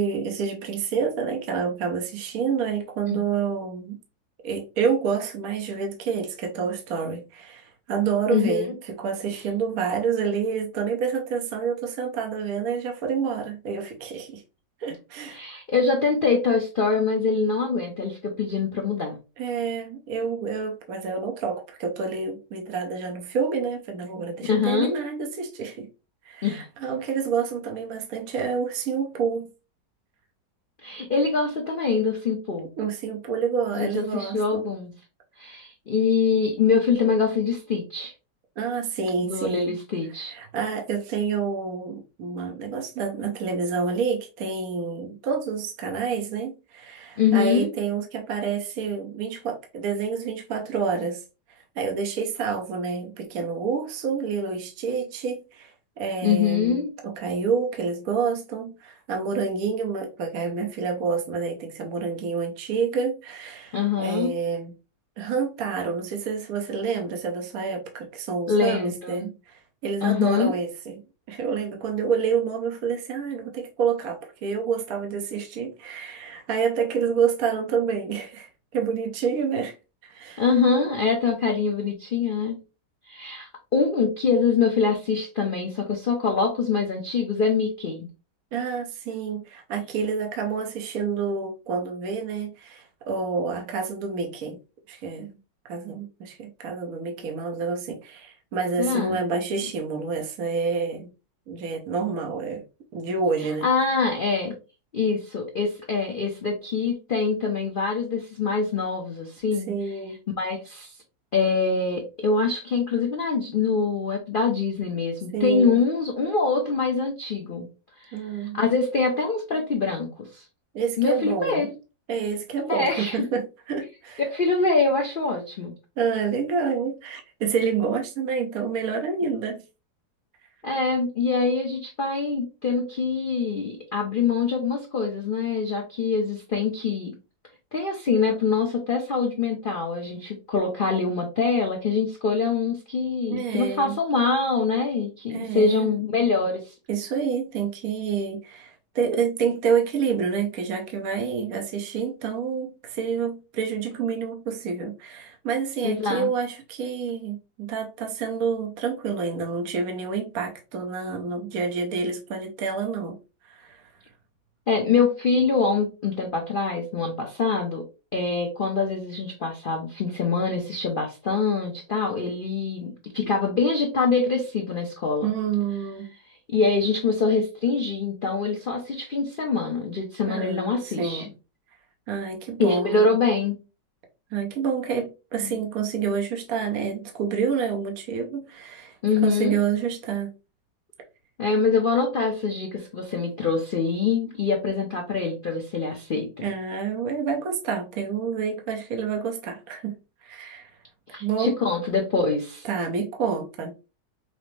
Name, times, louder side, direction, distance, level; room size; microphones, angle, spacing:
voice 1, 0.0-4.0 4.4-14.4 14.8-15.4 19.4-25.9 26.2-29.5 32.8-34.7 38.6-39.8 40.3-51.2 51.8-64.7 65.2-71.0 71.3-79.7 80.0-80.4 88.5-94.6 94.9-95.4 95.7-101.1 101.5-102.6 102.9-103.7 109.7-110.2 115.3-115.8 118.1-118.6 120.7-121.7 122.1-124.2 126.0-129.6 143.3-144.0 145.3-145.9 146.9-163.2 163.5-163.9 175.2-176.1 180.3-181.3 182.1-183.1 184.3-189.0 189.2-190.3 196.4-200.7 201.2-201.5 202.7-203.7, right 6 dB, 60° right, 1.1 m, -28 dB
voice 2, 8.3-8.6 15.3-19.2 24.4-25.0 26.4-26.7 30.8-32.7 33.7-34.9 35.4-38.1 39.2-40.3 47.2-47.7 56.2-56.9 63.7-64.3 68.5-69.3 70.0-70.5 80.4-82.6 83.1-88.1 98.8-99.2 103.6-104.5 104.9-109.7 110.4-110.9 111.3-117.7 118.0-120.4 121.0-121.7 122.7-123.3 124.3-125.7 130.6-137.1 137.7-146.7 155.8-156.3 164.7-167.8 168.1-175.3 176.5-181.3 182.6-183.6 185.4-185.6 189.0-189.6 191.4-196.5 201.1-202.7, left 5 dB, 60° left, 0.5 m, -24 dB
5.9 x 2.0 x 3.1 m
omnidirectional pair, 1.9 m